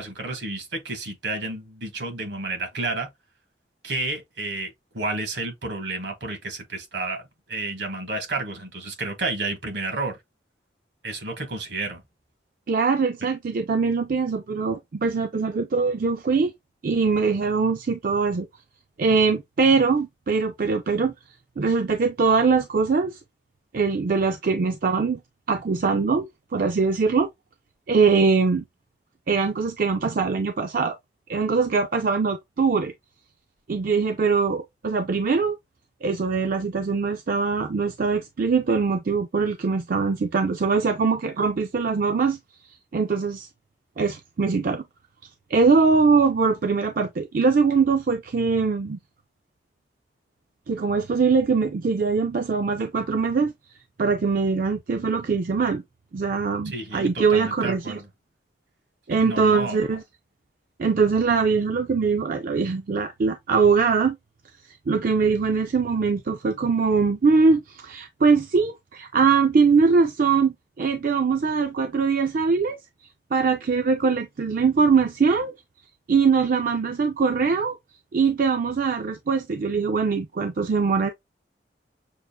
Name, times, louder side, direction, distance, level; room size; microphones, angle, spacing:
voice 1, 0.0-3.1 3.8-7.2 7.5-10.2 11.0-12.0 56.6-58.1 59.1-60.0, right 2 dB, 75° right, 1.5 m, -31 dB
voice 2, 12.7-16.5 16.8-18.5 19.0-21.1 21.6-23.2 23.7-25.2 25.5-27.3 27.9-28.6 29.3-31.0 31.3-32.9 33.7-35.6 36.0-42.4 42.9-43.5 44.0-44.8 45.5-49.0 50.7-53.5 54.0-55.8 56.1-58.0 59.1-60.0 60.8-64.2 64.9-72.8 73.3-75.5 76.1-77.8 78.1-81.1, right 4 dB, 50° right, 0.4 m, -22 dB
6.3 x 2.4 x 2.2 m
head